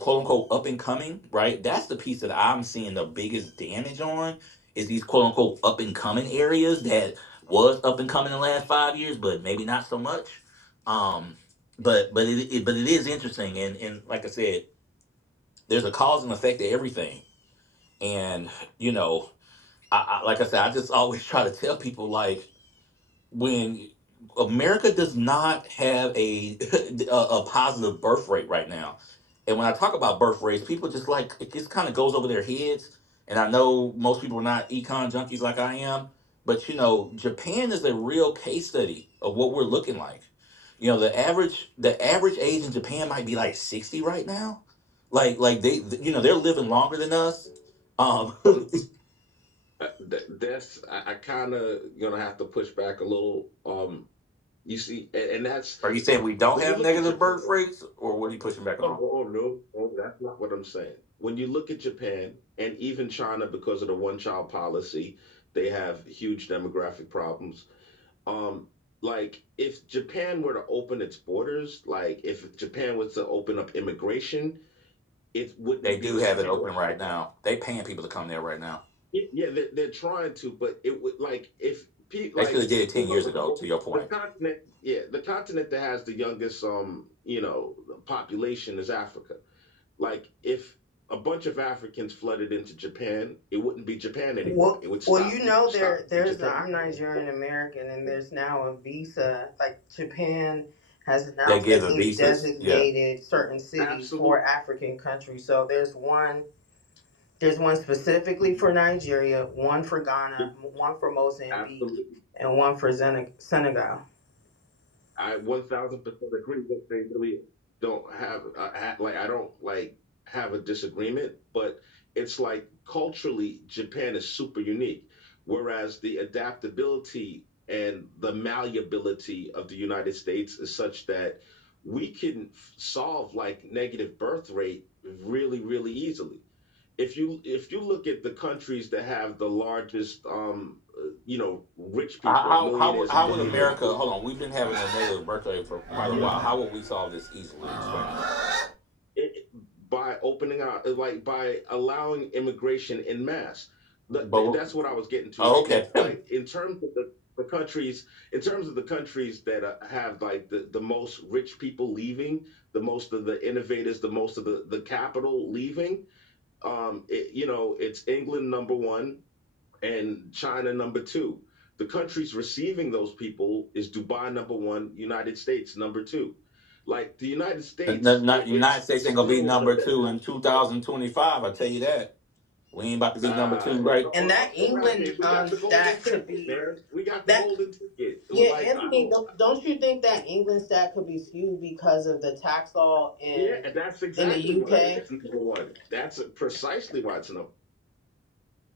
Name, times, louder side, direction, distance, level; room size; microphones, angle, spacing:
voice 1, 0.0-4.5 4.8-10.4 10.9-11.3 11.8-14.6 15.7-17.2 18.0-19.3 19.9-22.4 23.3-23.9 24.4-29.1 29.5-31.2 31.5-32.9 33.3-36.0 36.5-40.2 40.6-44.6 45.1-47.5 48.0-48.5 55.8-57.7 58.0-59.0 75.8-78.8 82.4-84.0 101.5-102.9 142.2-148.2 154.3-154.5 155.4-156.1 177.9-182.1 182.7-184.0, left 1 dB, 15° left, 0.6 m, -25 dB
voice 2, 49.8-54.0 54.6-56.0 56.5-57.5 58.8-68.6 69.0-74.6 75.3-77.0 79.1-81.8 82.1-82.6 82.9-83.6 83.9-84.6 84.8-89.4 90.0-90.7 91.1-96.0 96.2-96.5 96.9-97.0 98.0-98.1 103.3-103.4 103.8-104.4 108.0-108.1 108.4-108.6 110.4-110.5 111.5-112.0 115.2-117.4 117.8-119.9 120.3-127.4 127.7-134.8 135.0-136.4 137.0-144.0 146.1-146.3 149.2-153.7 154.1-157.1 157.4-166.3 166.6-169.1 169.8-171.4 171.8-176.3 176.6-180.1 180.5-180.6 183.2-187.7 188.0-189.1 193.4-197.5, left 1 dB, 55° left, 0.7 m, -30 dB
voice 3, 95.1-100.6 101.1-106.4 107.4-110.4 110.8-111.8 112.4-114.0 184.1-186.5 187.3-187.4 188.3-193.6 194.2-195.0, left 3 dB, 75° left, 1.1 m, -24 dB
Livestock farm animals working animals, 143.0-148.7, right 3 dB, 65° right, 1.2 m, -32 dB
5.4 x 2.7 x 2.3 m
head